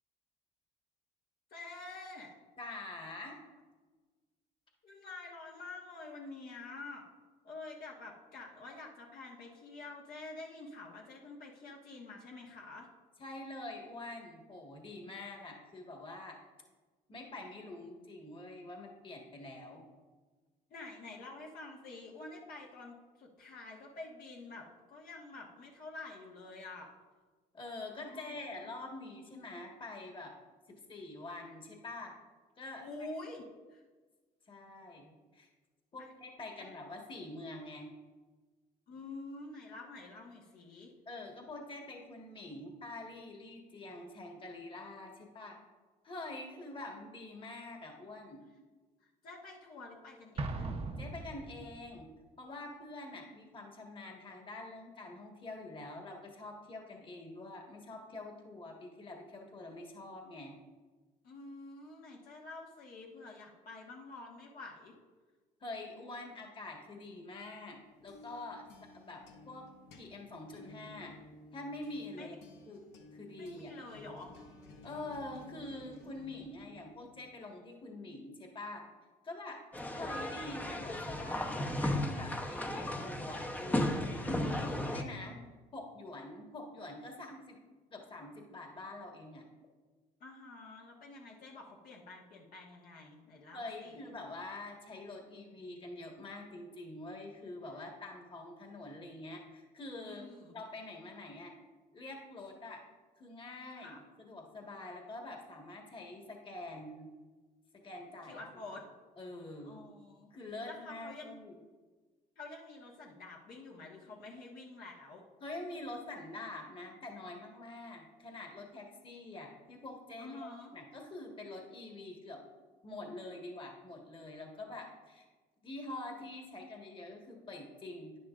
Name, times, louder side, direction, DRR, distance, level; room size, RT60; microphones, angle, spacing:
voice 1, 1.5-2.3 4.8-7.1 7.4-12.9 20.7-26.9 28.1-28.7 32.8-33.8 36.0-36.1 36.6-36.7 38.9-40.9 49.0-50.7 61.2-64.9 72.2-72.3 73.4-74.3 79.9-80.6 84.2-84.9 90.2-94.1 100.0-100.6 103.7-104.0 108.2-108.8 109.6-111.3 112.4-115.2 120.2-120.7, left 3 dB, 60° left, -1 dB, 1.3 m, -48 dB
voice 2, 2.6-3.4 13.2-16.4 17.1-19.9 27.5-30.3 30.7-32.1 32.6-32.9 34.5-35.5 35.9-37.9 41.0-45.6 46.0-48.4 51.0-52.1 52.4-60.5 65.6-68.6 68.9-69.7 69.9-71.1 71.5-72.4 72.6-72.8 73.1-73.7 74.8-78.8 79.2-79.6 79.9-84.1 84.6-85.4 85.7-87.6 87.9-89.4 93.5-100.3 100.5-101.6 101.9-102.8 103.2-107.1 107.8-108.5 109.2-109.8 110.3-111.6 115.4-122.4 122.8-125.2 125.6-128.2, left 2 dB, 30° left, 1 dB, 1.6 m, -46 dB
Explosion, 50.4-52.0, right 3 dB, 35° right, 0.8 m, -39 dB
sound 1, 67.7-77.4, left 2 dB, 90° left, 1.1 m, -55 dB
sound 2, 79.7-85.0, left 1 dB, 10° left, 0.8 m, -35 dB
10.5 x 9.9 x 2.5 m, 1.3 s
cardioid pair, 110°, 17 cm